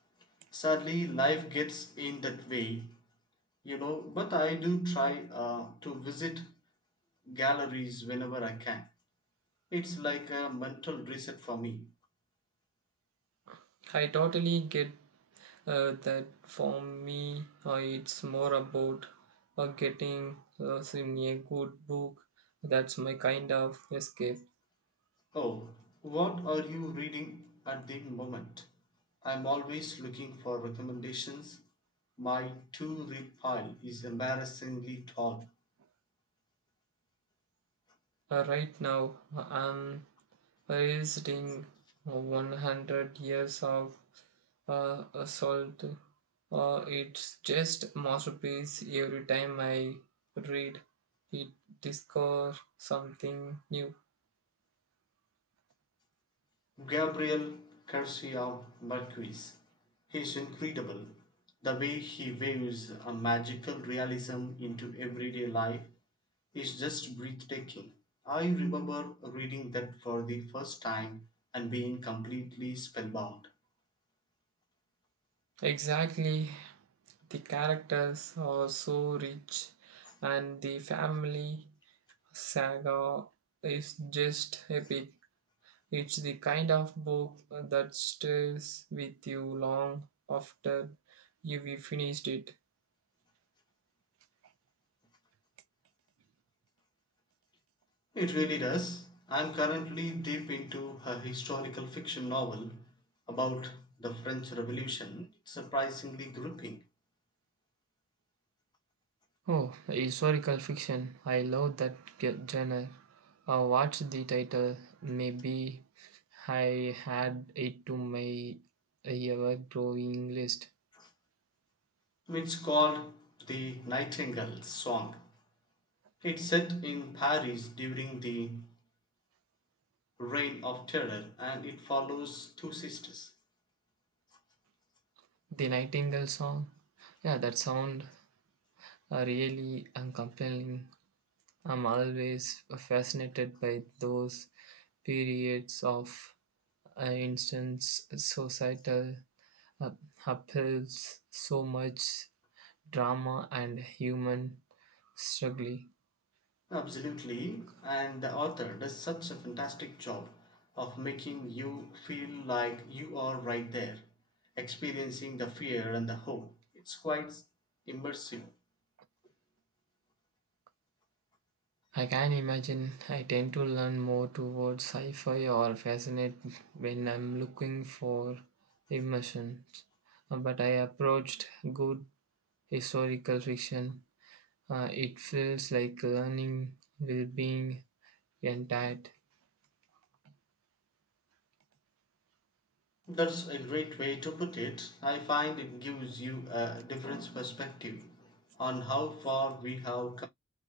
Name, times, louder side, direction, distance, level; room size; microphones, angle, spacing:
voice 1, 0.5-3.0 3.6-6.5 7.3-8.9 9.7-11.9 25.3-25.8 26.0-28.7 29.2-31.6 32.2-35.5 56.8-59.6 60.1-61.2 61.6-65.9 66.5-67.9 68.3-71.2 71.5-73.5 80.0-80.2 98.1-102.9 103.3-106.8 122.3-125.3 126.2-128.7 130.2-133.3 156.7-160.5 160.8-164.1 164.6-166.5 166.9-167.4 167.9-168.5 193.1-198.3 198.6-200.3, left 1 dB, 20° left, 0.8 m, -36 dB
voice 2, 13.5-15.0 15.4-19.2 19.6-22.2 22.6-24.5 38.3-40.1 40.7-41.7 42.1-44.0 44.7-46.0 46.5-50.0 50.4-50.8 51.3-51.5 51.8-53.9 75.6-76.8 77.3-81.7 82.3-83.3 83.6-85.1 85.9-91.0 91.4-92.5 109.5-113.0 113.5-118.6 119.0-120.7 135.5-136.7 137.0-138.2 138.8-140.9 141.6-146.3 147.0-149.2 149.8-152.3 152.6-154.6 155.2-155.9 171.9-178.4 178.9-179.8 180.3-182.0 182.7-184.0 184.3-184.4 184.7-186.7 187.0-187.8 188.4-189.1, right 6 dB, 70° right, 0.4 m, -33 dB
3.0 x 2.3 x 3.6 m
head